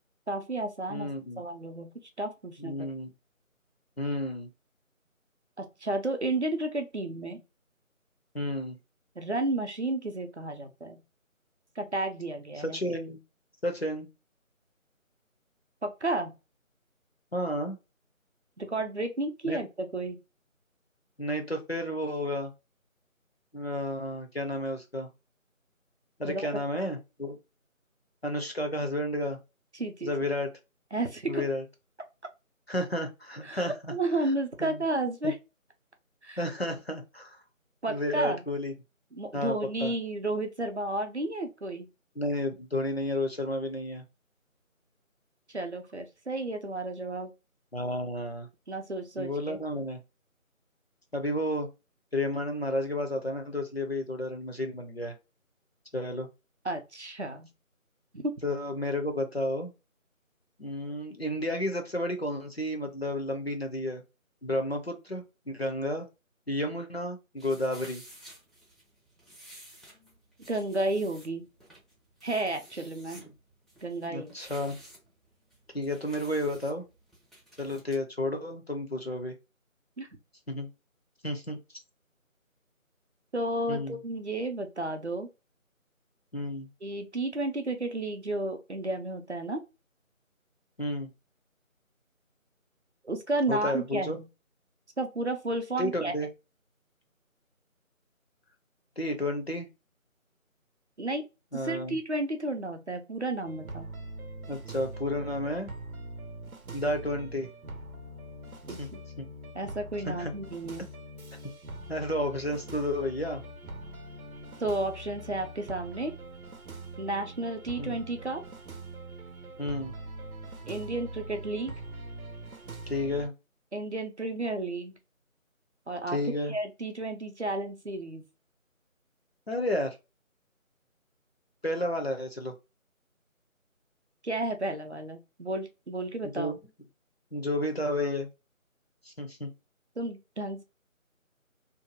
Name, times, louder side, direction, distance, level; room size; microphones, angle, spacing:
voice 1, 0.3-1.1 1.4-1.9 2.2-2.8 5.6-7.4 9.2-11.0 11.8-12.8 15.8-16.3 18.6-20.2 26.2-26.5 29.7-30.1 30.9-31.4 33.4-35.4 36.2-36.4 37.8-38.4 39.1-41.9 45.5-47.3 48.7-49.6 56.6-57.5 58.1-58.3 70.5-71.5 72.2-73.2 73.8-74.3 80.0-80.1 83.3-85.3 86.8-89.6 93.0-94.3 95.0-96.1 101.0-101.2 101.5-103.9 108.7-108.8 109.5-110.9 114.6-116.1 117.0-118.4 120.7-121.7 123.7-125.0 125.9-126.2 126.5-128.2 134.2-136.5 140.0-140.6, right 2 dB, 55° right, 0.5 m, -32 dB
voice 2, 0.9-1.4 2.6-3.1 4.0-4.5 8.3-8.8 12.6-13.2 13.6-14.1 17.3-17.8 19.4-19.6 21.2-22.5 23.5-25.1 26.2-27.3 28.2-29.4 30.0-30.5 31.3-31.6 32.7-33.9 34.6-34.8 36.4-37.4 37.9-38.7 39.3-39.9 42.2-44.0 47.7-48.5 49.2-50.0 51.1-51.7 52.1-55.1 55.9-56.3 58.4-59.7 60.6-64.0 64.4-66.1 66.5-68.0 73.2-73.3 74.0-74.8 75.7-76.8 77.6-79.4 80.5-80.7 81.2-81.6 83.7-84.0 86.3-86.7 90.8-91.1 93.5-94.2 95.8-96.3 99.0-99.7 101.5-102.0 104.5-105.7 106.7-107.5 108.8-108.9 109.2-109.3 110.1-110.3 111.9-113.4 117.8-118.0 119.6-119.9 122.9-123.3 126.1-126.5 129.5-130.0 131.6-132.5 136.3-136.6 137.3-138.3 139.0-139.5, left 1 dB, 50° left, 0.6 m, -31 dB
sound 1, 67.4-78.0, right 1 dB, ahead, 0.5 m, -53 dB
sound 2, 103.5-123.3, right 1 dB, 90° right, 0.7 m, -43 dB
2.7 x 2.3 x 2.6 m
figure-of-eight pair, 165°, 42 cm